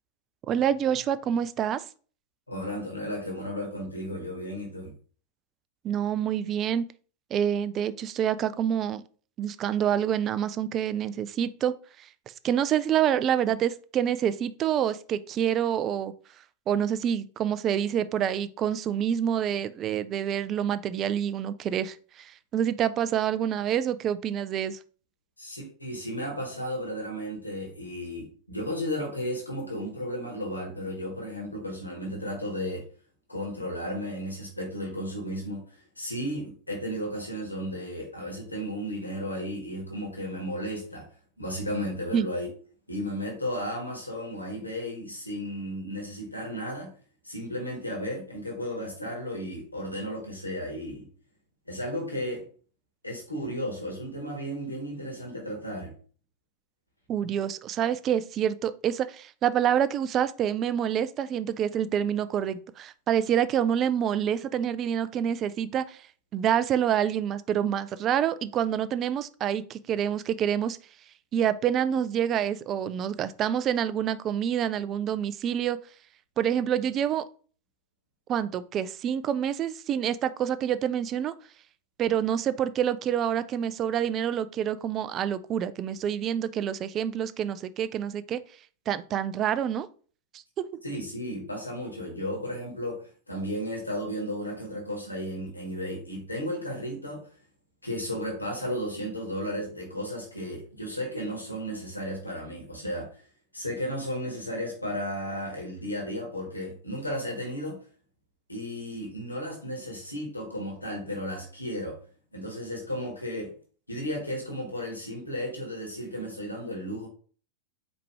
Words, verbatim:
Hola Joshua, ¿cómo estás? Hola Antonella, qué bueno hablar contigo. Yo bien, ¿y tú? No, muy bien. Eh, de hecho, estoy acá como buscando algo en Amazon que necesito. Es que no sé si la, ver- la verdad es que necesito o es que quiero o, o no sé si, como se dice por ahí, consumismo de, de, de ver lo material y uno querer. No sé si te ha pasado alguna vez o qué opinas de eso. Sí, sí me ha pasado verdaderamente y yo considero que es como que un problema global, pero yo, por ejemplo, personalmente trato de controlarme en ese aspecto del consumismo. Sí, he tenido ocasiones donde a veces tengo un dinero ahí y es como que me molesta, básicamente, verlo ahí. Y me meto a Amazon o a eBay sin necesitar nada, simplemente a ver en qué puedo gastarlo y ordeno lo que sea. Y es algo que es curioso, es un tema bien, bien interesante a tratar. Curioso, ¿sabes qué es cierto? Esa, la palabra que usaste, me molesta, siento que es el término correcto. Pareciera que a uno le molesta tener dinero que necesita dárselo a alguien más, pero más raro y cuando no tenemos, ahí que queremos, que queremos y apenas nos llega es o nos gastamos en alguna comida, en algún domicilio. Por ejemplo, yo llevo, ¿cuánto? ¿Qué? Cinco meses sin esta cosa que yo te menciono, pero no sé por qué lo quiero ahora que me sobra dinero, lo quiero como a locura, que me estoy viendo, que los ejemplos, que no sé qué, que no sé qué, tan, tan raro, ¿no? Sí, sí, pasa mucho. Yo, por ejemplo, también he estado viendo una que otra cosa ahí en, en eBay y tengo el carrito que sobrepasa los doscientos dólares de cosas que yo sé que no son necesarias para mí. O sea, sé que no son necesarias para el día a día porque nunca las he tenido y no las necesito como tal, pero las quiero. Entonces es como que, yo diría que es como por el simple hecho de decir que me estoy dando el lujo.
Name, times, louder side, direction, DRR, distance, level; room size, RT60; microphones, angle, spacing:
voice 1, 0.5-1.8 5.8-6.9 7.3-9.0 9.4-16.1 16.7-24.8 42.1-42.3 57.1-66.1 66.3-70.8 71.3-75.8 76.4-77.2 78.3-81.3 82.0-88.4 88.9-89.9 90.3-90.8, right 9 dB, 30° right, 14 dB, 0.3 m, -27 dB
voice 2, 2.5-4.9 25.4-32.8 33.3-41.1 41.4-42.5 42.9-46.9 47.2-51.1 51.7-52.5 53.0-55.9 90.8-97.3 97.8-103.2 103.5-107.8 108.5-112.0 112.3-113.5 113.9-117.1, equal, 85° left, -1 dB, 1.4 m, -34 dB
4.7 x 3.0 x 3.5 m, 0.40 s
figure-of-eight pair, 90°, 0 cm